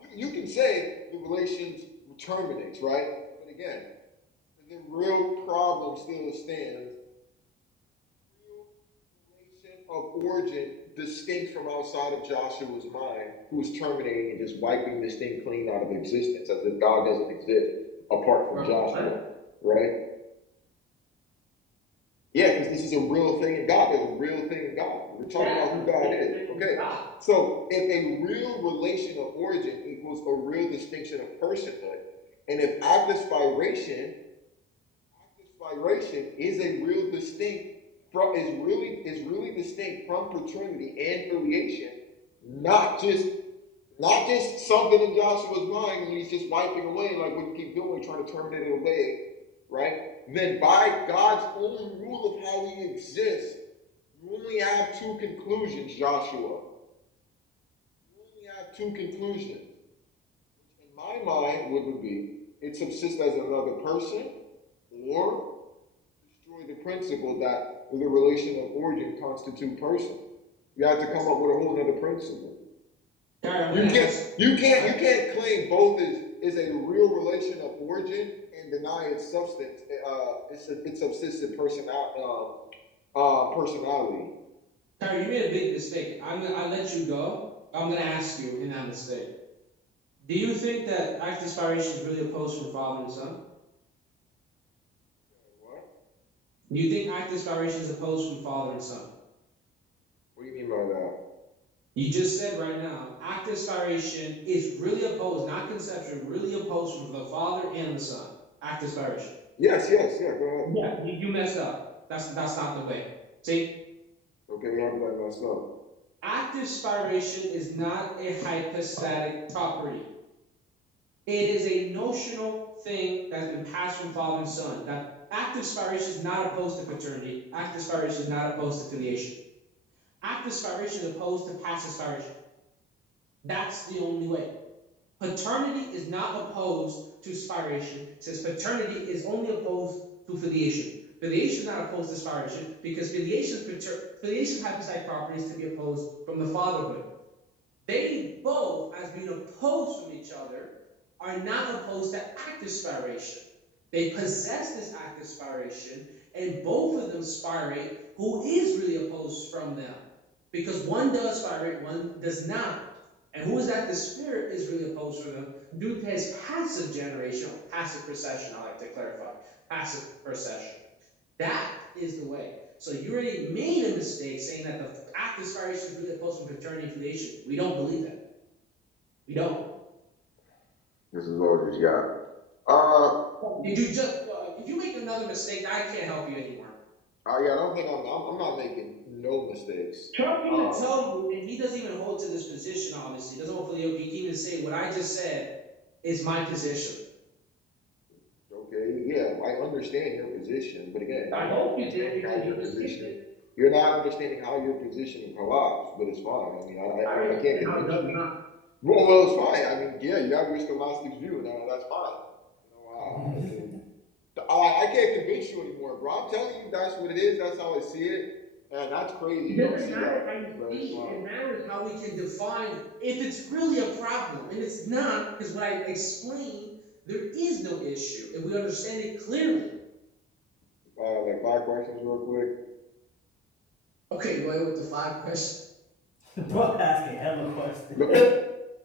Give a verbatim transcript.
You can say the relations terminates, right? But again, the real problem still stands. Real relation of origin distinct from outside of Joshua's mind, who is terminating and just wiping this thing clean out of existence as if God doesn't exist apart from Joshua, right? Yeah, because this is a real thing in God. There's a real thing in God. We're talking about who God is. Okay, so if a real relation of origin equals a real distinction of personhood, and if active spiration, active spiration is a real distinct from is really is really distinct from paternity and filiation, not just not just something in Joshua's mind and he's just wiping away like we keep doing, trying to terminate it away, right? Then by God's own rule of how he exists, you only have two conclusions, Joshua. You only have two conclusions. Which in my mind would be it subsists as another person, or destroy the principle that the relation of origin constitute person. You have to come up with a whole other principle. You can't, you can't, you can't claim both is, is a real relation of origin and deny its substance, uh, its, its subsistent personal, uh, uh, personality. Terry, you made a big mistake. I'm gonna, I'll let you go. I'm going to ask you in that mistake. Do you think that active spiration is really opposed from Father and Son? What? Do you think active spiration is opposed from Father and Son? What do you mean by that? You just said right now, active spiration is really opposed, not conception, really opposed from the Father and the Son. Active spiration. Yes, yes, yeah, go ahead. Yeah, you, you messed up. That's that's not the way. See? Okay, how did I mess up? Active spiration is not a hypostatic property. It is a notional thing that's been passed from Father and Son. That active spiration is not opposed to paternity. Active spiration is not opposed to filiation. Active spiration is opposed to passive spiration. That's the only way. Paternity is not opposed to spiration, since paternity is only opposed to filiation. Filiation is not opposed to spiration, because filiation filiation hypostatic properties to be opposed from the fatherhood. They both, as being opposed from each other, are not opposed to active spiration. They possess this active spiration, and both of them spirate who is really opposed from them. Because one does spirate, one does not. And who is that? The Spirit is really opposed from them due to his passive generation, or passive procession, I like to clarify. Passive procession. That is the way. So you already made a mistake saying that the active spiration is really opposed from paternity and filiation. We don't believe that. We don't. This is what you got. Uh, Did you just, uh, if you make another mistake, I can't help you anymore. Uh, yeah, I don't think I'm, I'm, I'm not making no mistakes. Trump even uh, tell you, and he doesn't even hold to this position, obviously. He doesn't hold to the He can even say, what I just said is my position. Okay, yeah, I understand your position, but again, I hope you did because your position. You're not understanding how your position collapsed, but it's fine. I mean, I, I, I can't convince you. Well, well, it's fine. I mean, yeah, you have your scholastic view, and that's fine. You know, uh, I, I can't convince you anymore, bro. I'm telling you, that's what it is. That's how I see it. And that's crazy. It doesn't matter how you see it. It matters how we can define if it's really a problem. And it's not, because when I explain, there is no issue. If we understand it clearly. Uh, like five questions real quick. Okay, go ahead with the five questions. Bro, asking hella questions.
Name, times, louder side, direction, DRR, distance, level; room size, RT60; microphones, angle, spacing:
voice 1, 0.0-0.8 1.1-1.8 2.2-3.1 3.4-3.8 4.7-6.9 8.5-8.6 9.6-17.6 18.2-19.1 19.6-19.9 22.3-26.8 27.2-32.0 32.5-34.1 35.6-37.6 38.1-41.9 42.4-43.2 44.0-49.1 49.7-49.9 50.3-53.5 54.2-56.6 58.4-59.6 61.0-62.2 62.6-64.3 64.9-65.4 66.5-67.6 67.9-70.2 70.8-72.5 73.7-74.1 74.4-82.5 83.1-84.3 95.6-95.8 100.4-101.1 109.6-110.9 114.5-115.6 179.6-179.7 181.1-182.0 182.7-183.1 187.3-190.1 190.5-190.9 198.5-203.1 203.6-208.1 208.8-212.2 212.8-213.7 214.5-218.2 218.7-220.2 220.5-221.2 231.0-232.5 237.9-238.2, left 5 dB, 60° left, 3 dB, 0.6 m, -27 dB
voice 2, 25.3-27.0 73.4-74.2 74.7-74.9 85.0-87.4 87.7-89.3 90.2-93.4 96.7-99.1 102.0-108.3 108.6-109.3 110.6-111.8 112.1-113.0 113.4-113.7 116.2-120.0 121.3-122.5 122.8-125.0 125.3-129.3 130.2-132.3 133.4-134.5 135.2-137.0 137.2-139.9 140.3-140.9 141.2-143.9 144.2-146.0 146.3-147.0 147.9-150.7 151.2-153.4 153.9-156.0 156.3-157.9 158.2-160.0 160.5-162.8 163.3-170.0 170.2-170.7 171.4-172.5 172.8-174.9 175.1-178.1 179.3-179.5 183.4-186.7 190.1-195.4 196.0-197.0 201.3-203.1 207.0-208.3 219.5-226.7 227.1-229.7 234.1-235.5 236.5-236.7 238.1-238.2, right 2 dB, 85° right, -4 dB, 0.7 m, -30 dB
voice 3, 213.1-213.5 236.4-238.2, left 2 dB, 35° left, -2 dB, 1.2 m, -27 dB
3.9 x 2.1 x 3.7 m, 0.94 s
cardioid pair, 90°, 20 cm